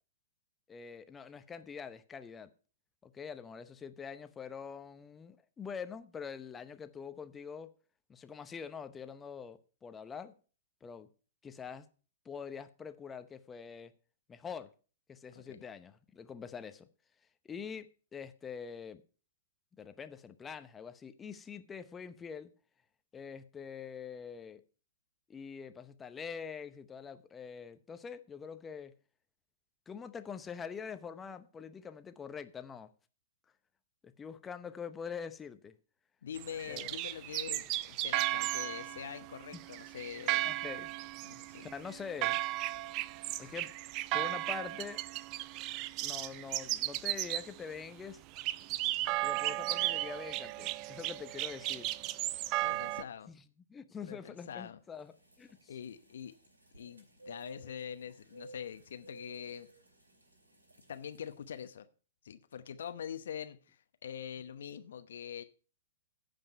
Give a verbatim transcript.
Eh, no, no es cantidad, es calidad. Ok, a lo mejor esos siete años fueron buenos, pero el año que tuvo contigo, no sé cómo ha sido, ¿no? Estoy hablando por hablar, pero quizás podrías procurar que fue mejor que esos Ok. siete años, de compensar eso. Y este, de repente hacer planes, algo así. Y si te fue infiel, este, y de paso está el ex y toda la... eh, entonces, yo creo que ¿cómo te aconsejaría de forma políticamente correcta? No, estoy buscando qué me podría decirte. Dime, dime lo que tenés, aunque sea incorrecto, no sé. Ok, o sea, no sé, es que por una parte, no, no, no te diría que te vengues, pero por otra parte te diría véngate. Es lo que te quiero decir. Lo he pensado, No lo he sé, lo he pensado. pensado. Y, y, y a veces, nece- no sé, siento que también quiero escuchar eso. Sí, porque todos me dicen eh, lo mismo, que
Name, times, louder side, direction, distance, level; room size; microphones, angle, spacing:
voice 1, 0.7-2.5 3.0-7.7 8.1-10.3 10.8-11.1 11.4-11.8 12.2-13.9 14.3-14.7 15.1-16.9 17.4-19.0 19.8-22.5 23.1-24.6 25.3-28.9 29.9-32.9 34.0-35.8 36.7-37.0 39.5-39.6 40.4-40.9 41.6-42.4 43.4-43.7 44.1-45.0 46.0-48.2 49.2-52.2 53.3-53.4 53.7-55.1 55.4-55.7, left 6 dB, 15° left, 0.8 m, -45 dB
voice 2, 36.2-40.4 41.2-41.7 52.6-53.3 54.0-54.8 55.7-56.3 56.7-59.7 60.9-61.9 62.2-65.4, left 8 dB, 65° left, 0.9 m, -44 dB
sound 1, 36.4-47.6 48.4-53.0, right 17 dB, 35° right, 0.4 m, -35 dB
sound 2, 55.0-61.6, equal, 80° right, 3.0 m, -56 dB
15.5 x 5.3 x 5.3 m
figure-of-eight pair, 115°, 0 cm